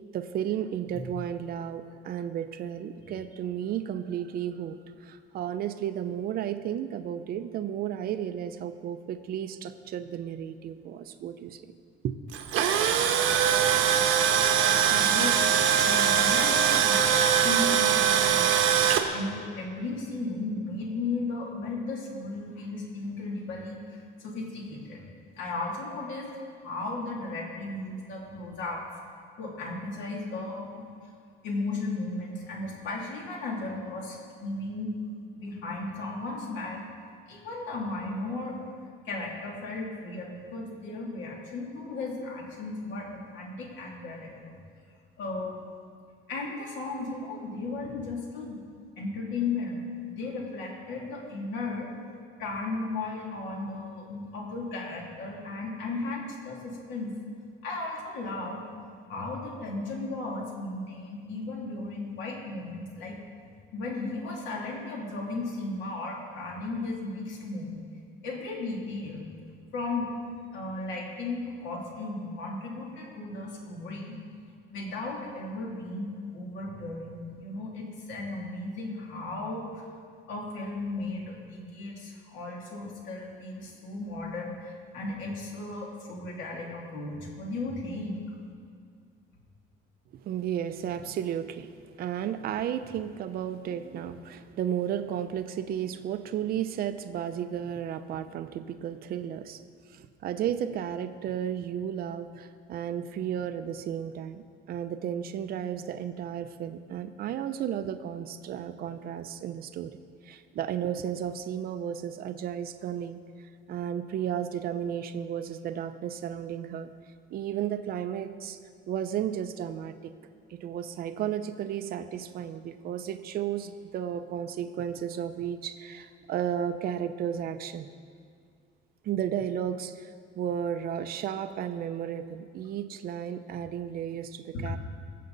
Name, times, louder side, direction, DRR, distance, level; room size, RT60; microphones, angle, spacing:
voice 1, 0.1-11.6 12.0-12.1 90.2-99.6 99.9-110.0 110.2-113.2 113.7-116.9 117.3-118.6 118.9-120.1 120.5-127.9 129.0-134.9, right 9 dB, 45° right, 10 dB, 0.6 m, -33 dB
Tools, 12.3-19.0, right 9 dB, 80° right, 1.1 m, -22 dB
voice 2, 14.9-18.5 19.1-25.0 25.4-28.8 29.4-30.7 31.4-34.9 35.3-36.8 37.3-38.6 39.0-44.6 45.2-45.6 46.3-48.6 49.0-51.9 52.4-57.2 57.6-58.6 59.1-63.2 63.7-67.7 68.2-69.2 69.7-70.1 70.5-74.2 74.7-79.9 80.3-88.3 134.5-134.9, left 2 dB, 65° left, -2 dB, 2.8 m, -35 dB
21.5 x 7.6 x 4.0 m, 2.1 s
cardioid pair, 175°, 21 cm